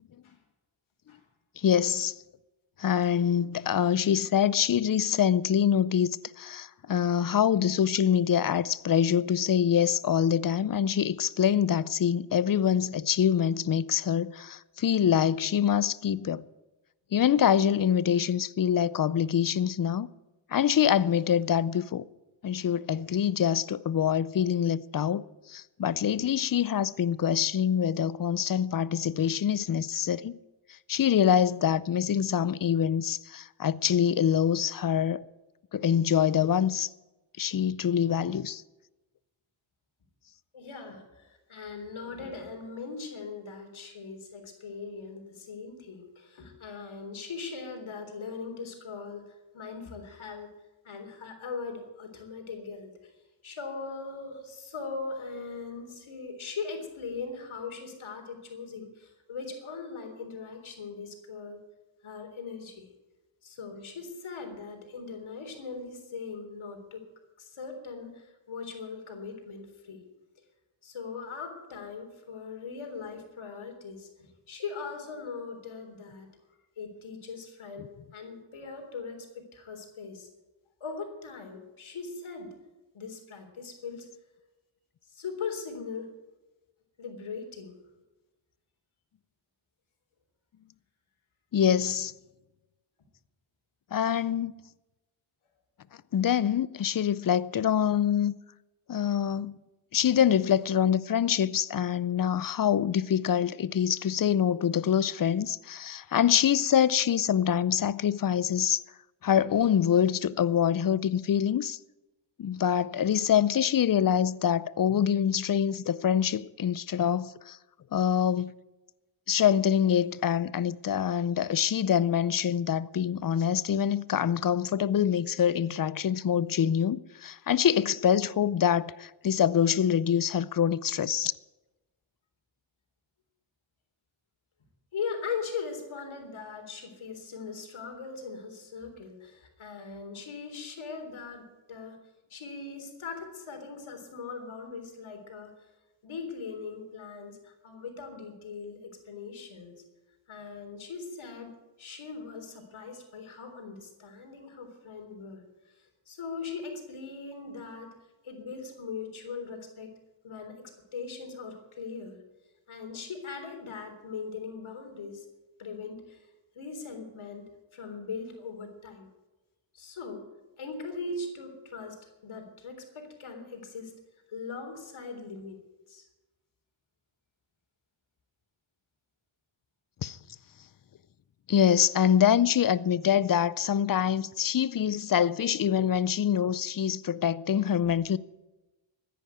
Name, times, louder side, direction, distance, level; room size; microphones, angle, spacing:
voice 1, 1.6-2.1 2.8-6.1 6.4-16.5 17.1-20.1 20.5-22.0 22.4-30.3 30.9-35.2 35.7-36.9 37.4-38.6 91.5-92.1 93.9-94.5 96.1-98.3 98.9-99.6 99.9-108.8 109.2-111.8 112.4-117.6 117.9-118.5 119.3-131.3 180.0-180.2 181.5-188.2, left 9 dB, 45° left, 0.6 m, -25 dB
voice 2, 40.5-50.5 50.8-53.1 53.4-61.6 62.0-62.9 63.4-67.0 67.4-70.0 70.8-76.3 76.8-80.3 80.8-82.6 82.9-84.1 85.1-86.2 87.0-87.8 134.9-142.0 142.3-145.5 146.0-149.8 150.3-151.5 151.8-155.4 155.7-157.9 158.2-159.9 160.2-162.2 162.7-165.2 165.6-166.3 166.6-169.1 169.7-170.2 170.6-173.9 174.3-175.6 175.9-176.0 187.8-187.9, left 5 dB, 75° left, 3.8 m, -40 dB
14.0 x 10.0 x 9.3 m
wide cardioid pair, 105°, 48 cm